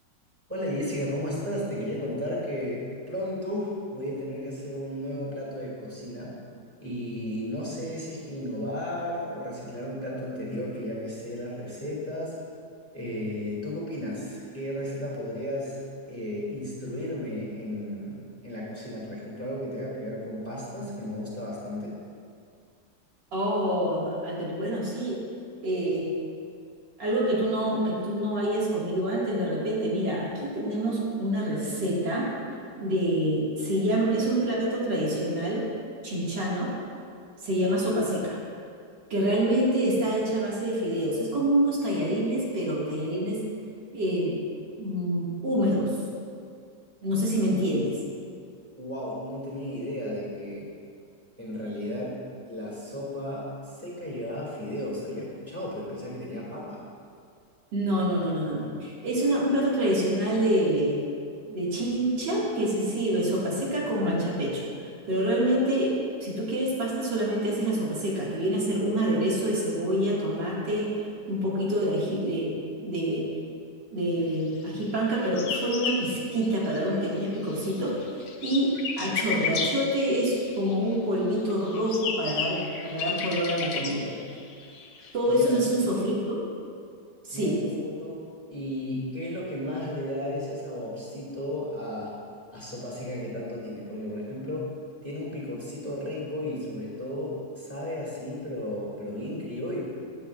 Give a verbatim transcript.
Hola Jessica, ¿cómo estás? Te quería contar que pronto voy a tener que hacer un nuevo plato de cocina y no sé si es que innovar o reciclar un plato anterior que ya me sé las recetas. Eh, ¿tú qué opinas? ¿Qué receta podrías eh, instruirme en, en la cocina? Por ejemplo, algo que tenga que ver con pastas, que me gusta bastante. Oh, Andrés, bueno, sí. Eh, Algo que tú no, que tú no hayas comido antes, de repente, mira, aquí tenemos una receta de, se llama, es un plato tradicional chinchano, se llama sopa seca, que realmente está hecha a base de fideos. Es como unos tallarines, pero tallarines eh, mm, húmedos. No sé si me entiendes. Wow, no tenía idea de que en realidad la sopa seca llevaba fideos. Había escuchado, pero pensaba que tenía papa. No, no, no, no, no, no. Es una- un plato tradicional de, de Chincha que se sirve sopa seca con manchapecho. Pero realmente, si tú quieres pasta, solamente haces la sopa seca, que viene a ser un aderezo de cebolla, tomate, un poquito de ají, de, de, de ají panca, pero solo una pizquita para dar un pequeño picorcito. Y achote. Achote es como un polvito rojo para dar, para dar color a la comida. Todo eso es un sofrito. Sí. Uh, ¿y qué es lo que más le da ese saborcito a, a sopa seca que tanto tiene? Porque, por ejemplo, tiene un picorcito rico y sobre todo sabe así, pero, pero bien criollo.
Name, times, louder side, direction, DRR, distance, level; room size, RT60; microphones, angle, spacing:
voice 1, 0.5-2.8 3.1-6.3 6.8-12.3 12.9-18.1 18.4-21.9 48.8-50.6 51.4-52.1 52.4-56.8 85.3-85.8 87.3-88.2 88.5-92.1 92.5-94.6 95.0-99.8, left 1 dB, 5° left, -6 dB, 2.4 m, -34 dB
voice 2, 23.3-25.2 25.6-26.1 27.0-32.3 32.8-35.6 36.0-36.7 37.4-38.4 39.1-43.4 43.9-44.4 44.8-45.9 47.0-47.9 57.7-61.0 61.5-64.7 65.1-65.9 66.2-70.9 71.3-72.5 72.8-73.2 73.9-78.7 79.0-82.6 82.8-84.1 85.1-86.4 87.2-87.6, right 1 dB, 80° right, -6 dB, 2.8 m, -26 dB
sound 1, 74.9-77.1 77.4-80.9 81.5-85.8, left 5 dB, 85° left, 1.5 m, -33 dB
15.5 x 9.6 x 2.5 m, 2.3 s
omnidirectional pair, 1.9 m